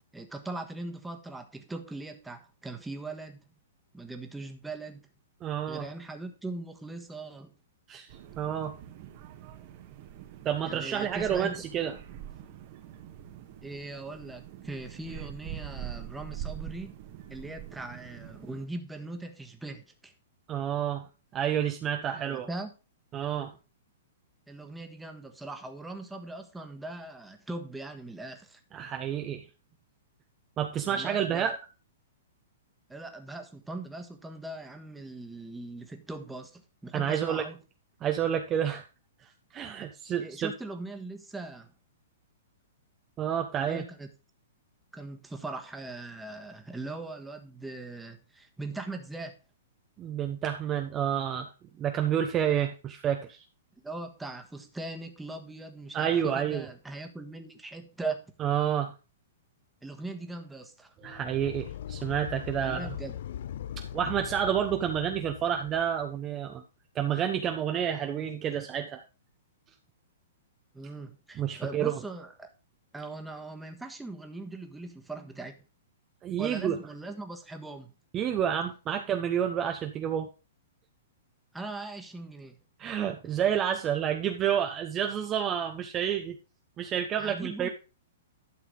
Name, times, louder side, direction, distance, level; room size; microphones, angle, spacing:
voice 1, 0.1-3.4 3.9-5.1 5.7-7.5 10.7-11.5 13.6-17.0 17.3-20.1 22.2-22.7 24.5-28.6 30.8-31.5 32.9-37.6 40.2-41.7 43.6-44.1 44.9-49.3 53.8-58.2 59.8-60.9 62.6-63.1 70.7-72.5 72.9-75.6 76.4-77.9 81.5-82.6 87.2-87.7, right 2 dB, 5° right, 1.5 m, -40 dB
voice 2, 5.4-5.8 7.9-8.1 8.4-8.8 10.4-11.9 20.5-21.1 21.3-22.5 23.1-23.5 28.7-29.4 30.6-31.6 36.9-37.4 38.0-38.8 39.5-40.5 43.2-43.8 50.0-51.5 51.8-53.4 55.9-56.7 58.4-58.9 61.0-62.9 63.9-66.6 66.9-69.0 71.4-71.9 76.2-76.8 78.1-80.3 82.8-86.4 86.8-87.7, right 9 dB, 25° right, 0.9 m, -29 dB
sound 1, 8.1-18.7, right 10 dB, 45° right, 1.5 m, -44 dB
sound 2, 61.0-66.2, left 10 dB, 60° left, 0.5 m, -40 dB
11.5 x 5.9 x 3.9 m
hypercardioid pair, 120°, 0 cm